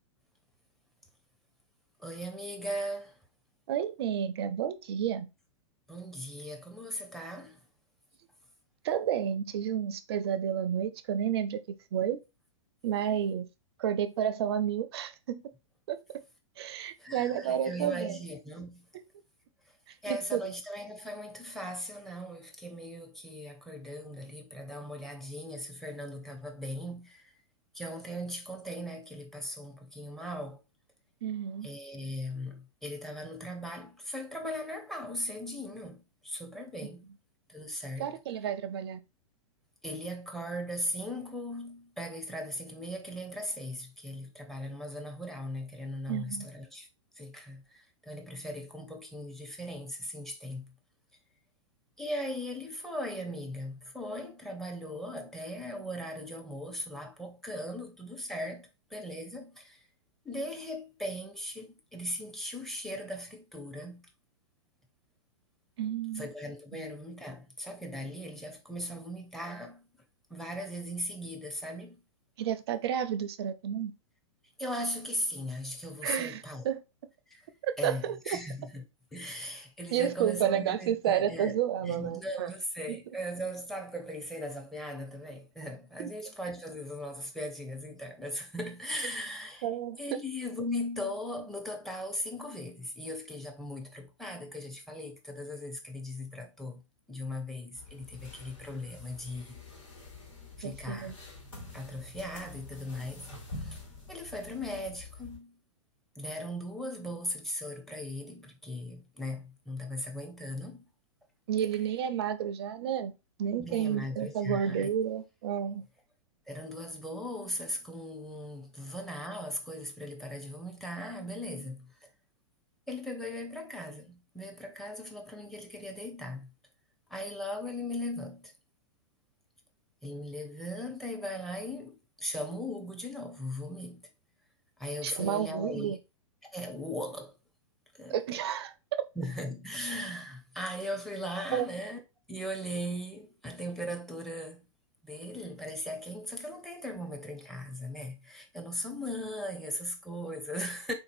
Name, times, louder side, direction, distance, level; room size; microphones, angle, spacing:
voice 1, 2.0-3.2 5.9-7.6 17.0-18.9 20.0-27.3 27.7-30.6 31.6-37.1 37.5-38.1 39.8-46.9 47.2-50.7 52.0-59.8 60.2-64.1 66.1-69.9 70.3-72.0 74.6-76.6 77.3-77.4 77.8-78.8 79.1-81.6 81.9-89.7 90.0-96.8 97.1-99.6 100.6-101.1 101.7-103.8 104.1-105.6 106.2-110.9 113.6-114.9 116.5-122.1 122.9-126.5 127.1-128.5 130.0-134.1 134.8-136.0 136.5-137.3 137.9-138.2 139.2-142.0 142.3-144.7 145.0-150.9, equal, ahead, 0.6 m, -38 dB
voice 2, 3.7-5.3 8.8-11.6 11.9-12.2 12.8-13.5 13.8-15.4 15.9-16.0 16.6-18.2 20.1-20.4 31.2-31.7 36.8-36.9 38.0-39.0 46.1-46.5 65.8-66.3 72.4-73.9 76.0-76.8 77.6-78.4 79.9-82.5 82.9-83.0 86.0-86.1 89.6-90.2 100.6-101.1 111.5-113.1 113.4-115.8 135.0-136.0 138.1-139.0 141.5-141.7, right 9 dB, 50° right, 0.4 m, -31 dB
sound 1, 97.8-105.4, left 2 dB, 75° left, 1.5 m, -47 dB
3.8 x 2.7 x 2.5 m
figure-of-eight pair, 105°, 17 cm